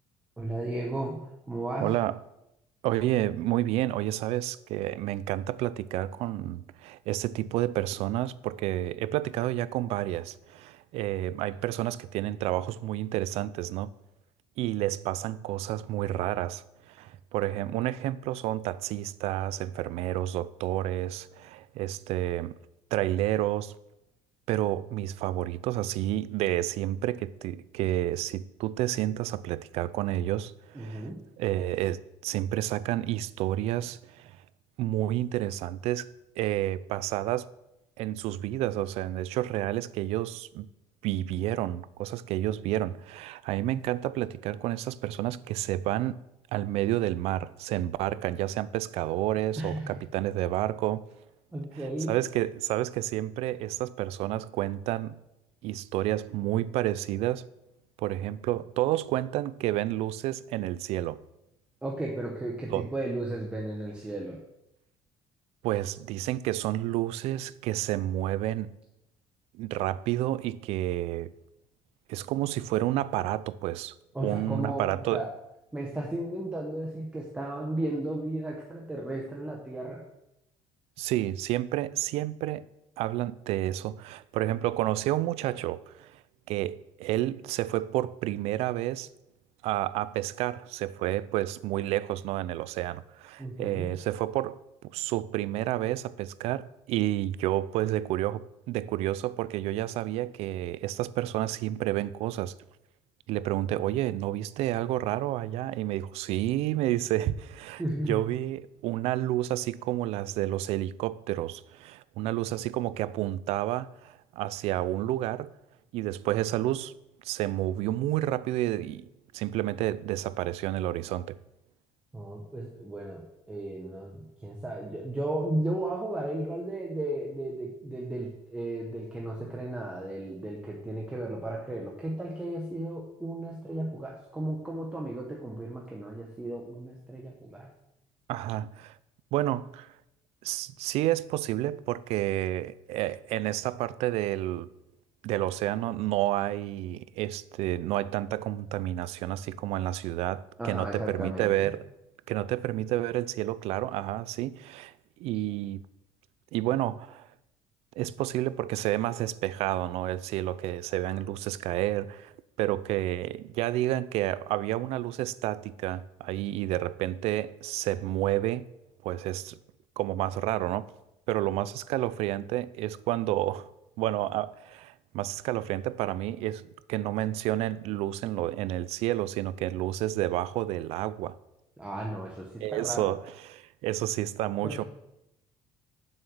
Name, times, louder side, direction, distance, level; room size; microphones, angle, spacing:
voice 1, 0.4-1.9 30.7-31.2 49.6-50.0 51.5-52.2 61.8-64.4 74.1-75.3 75.7-80.0 93.4-93.9 107.8-108.2 122.1-137.7 150.6-151.7 181.8-183.1 184.6-184.8, right 1 dB, 10° right, 1.0 m, -34 dB
voice 2, 1.8-2.2 2.8-13.9 14.6-22.6 22.9-23.7 24.5-31.1 31.4-34.4 34.8-36.1 36.4-37.5 38.0-40.7 41.0-46.2 46.5-51.1 52.1-55.2 55.6-57.5 58.0-61.2 62.7-62.9 65.6-68.7 69.5-71.3 72.1-73.9 74.2-75.2 81.0-82.7 83.0-86.2 86.5-89.1 89.6-102.5 103.3-115.5 115.9-116.9 117.2-119.1 119.3-121.4 138.3-138.9 139.3-139.9 140.4-144.7 145.2-151.9 152.3-154.9 155.2-155.8 156.5-157.3 158.0-162.3 162.6-168.7 169.0-169.6 170.0-170.9 171.3-173.7 174.0-176.6 176.9-181.4 182.6-184.8, right 14 dB, 65° right, 0.4 m, -30 dB
7.3 x 6.3 x 6.2 m
cardioid pair, 170°, 11 cm